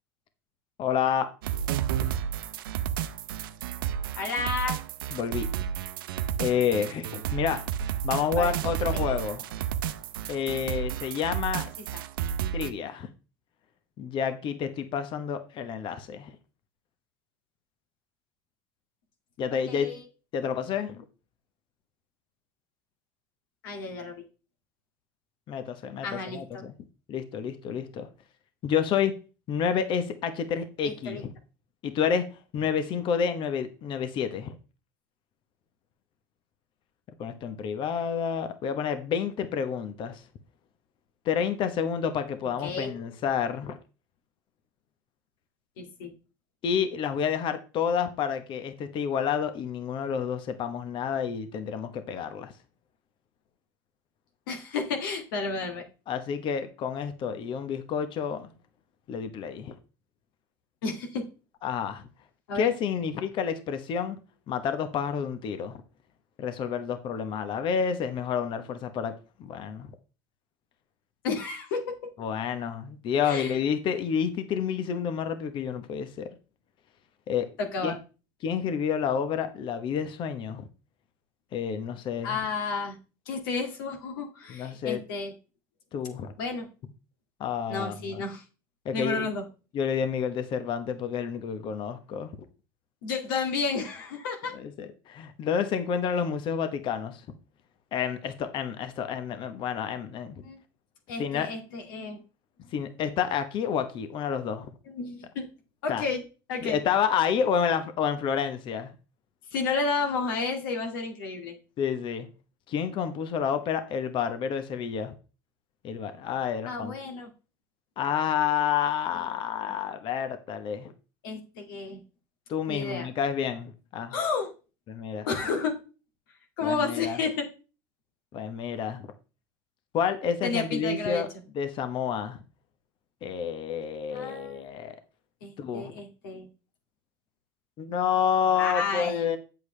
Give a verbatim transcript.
Hola. Hola. Volví. Eh, mira, vamos a jugar otro juego. Eh, se llama Trivia. Ya aquí te estoy pasando el enlace. ¿Ya te, okay. ya, ya te lo pasé? Ah, ya, ya lo vi. Métase, métase, Ajá, listo. métase. Listo, listo, listo. Yo soy nueve S H tres X. Listo, listo. Y tú eres nueve cinco D nueve nueve siete. Voy a poner esto en privada. Voy a poner veinte preguntas. treinta segundos para que podamos okay. pensar. Sí, sí. Y las voy a dejar todas para que este esté igualado y ninguno de los dos sepamos nada y tendremos que pegarlas. Dale, dale. Así que con esto y un bizcocho le di play. Ah, ¿qué significa la expresión matar dos pájaros de un tiro? Resolver dos problemas a la vez, es mejor aunar fuerzas para... Bueno. Bueno, Dios, y le diste, y le diste tres milisegundos más rápido que yo, no puede ser. Eh, ¿quién, ¿Quién escribió la obra La vida es sueño? Eh, no sé. Ah, ¿qué es eso? No sé. Este... Tú. Bueno. Ah, no, sí, no. Es que yo, yo le di a Miguel de Cervantes porque es el único que conozco. Yo también. ¿Dónde se encuentran los museos vaticanos? Um, esto, um, esto, um, bueno, um, um, este, si no, este, eh. si, ¿está aquí o aquí? Uno de los dos. Ok, o sea, ok. ¿Estaba ahí o en, la, o en Florencia? Si no le dábamos a ese iba a ser increíble. Sí, sí. ¿Quién compuso la ópera El Barbero de Sevilla? El bar... Ah, era ah Juan. bueno. Ah, Bertale. Este que... Tú mismo, idea. me caes bien. Ah, pues mira. ¿Cómo pues va mira. a ser? Pues mira. ¿Cuál es el Tenía gentilicio de Samoa? Eh... Ah, este, tú. este... No, pues...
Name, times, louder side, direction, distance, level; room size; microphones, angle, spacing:
voice 1, 0.8-1.3 5.1-5.5 6.4-7.7 8.0-9.4 10.3-11.7 12.5-13.1 14.0-16.3 19.4-19.9 20.3-21.0 25.5-26.7 27.1-28.1 28.6-29.1 29.5-31.3 31.8-32.3 32.5-34.5 37.2-40.2 41.2-43.8 46.6-52.5 56.1-58.5 59.1-59.7 61.6-62.0 62.5-64.2 64.5-65.7 66.4-69.1 69.4-69.9 72.2-76.3 77.3-77.5 77.8-77.9 78.4-80.6 81.5-82.4 84.5-85.0 85.9-86.3 87.4-88.2 88.8-89.3 89.7-92.3 94.6-97.2 97.9-100.4 101.2-101.5 102.7-104.7 105.9-106.0 106.6-108.9 111.8-112.3 112.7-115.1 115.8-116.9 118.0-120.9 122.5-124.1 124.9-125.3 126.6-127.2 128.3-129.1 129.9-131.3 131.5-132.4 133.2-135.0 135.6-136.0 137.8-139.4, left 7 dB, 45° left, 1.0 m, -29 dB
sound 1, 1.4-12.7, right 9 dB, 85° right, 0.6 m, -31 dB
voice 2, 4.2-4.8 8.4-8.5 8.9-9.1 11.9-12.0 19.7-20.0 23.6-24.2 26.0-26.6 30.8-31.2 42.6-43.1 45.8-46.1 54.5-55.8 60.8-61.2 62.5-62.7 71.2-71.9 73.2-73.6 77.6-78.0 82.2-83.0 83.3-85.3 86.4-86.7 87.7-88.4 88.9-89.4 93.0-94.5 100.4-100.6 101.1-102.2 104.9-105.5 105.8-106.2 106.5-106.8 109.5-111.5 116.7-117.3 121.2-122.0 122.7-123.1 124.1-124.5 125.3-125.7 126.6-127.5 130.4-131.2 134.1-134.7 135.4-136.5 138.5-139.4, left 4 dB, 80° left, 2.1 m, -31 dB
8.1 x 6.9 x 3.3 m
supercardioid pair, 105°, 11 cm